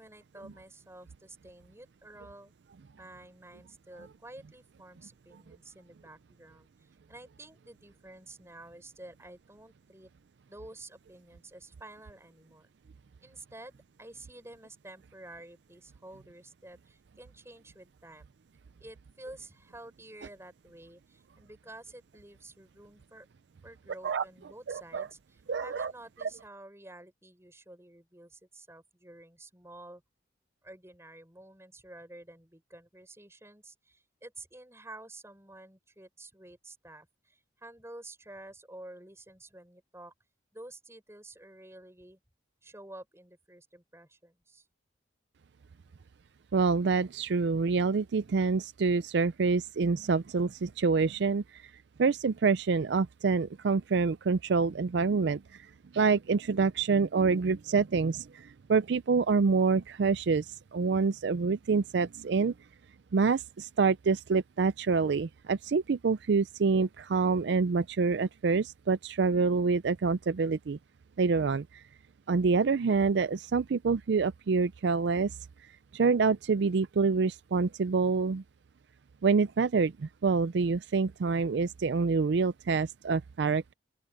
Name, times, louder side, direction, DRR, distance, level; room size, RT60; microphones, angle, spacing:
voice 1, 0.0-2.5 2.9-6.7 7.1-10.1 10.5-12.7 13.2-18.3 18.8-23.3 23.6-30.0 30.6-40.1 40.5-42.2 42.6-44.7, right 1 dB, 15° right, 5.9 m, -50 dB
voice 2, 24.7-25.1 25.5-25.9 26.2-26.3 46.5-51.7 52.0-62.5 63.1-70.8 71.2-71.8 72.3-78.4 79.2-83.7, right 4 dB, 65° right, 0.4 m, -27 dB
open air
head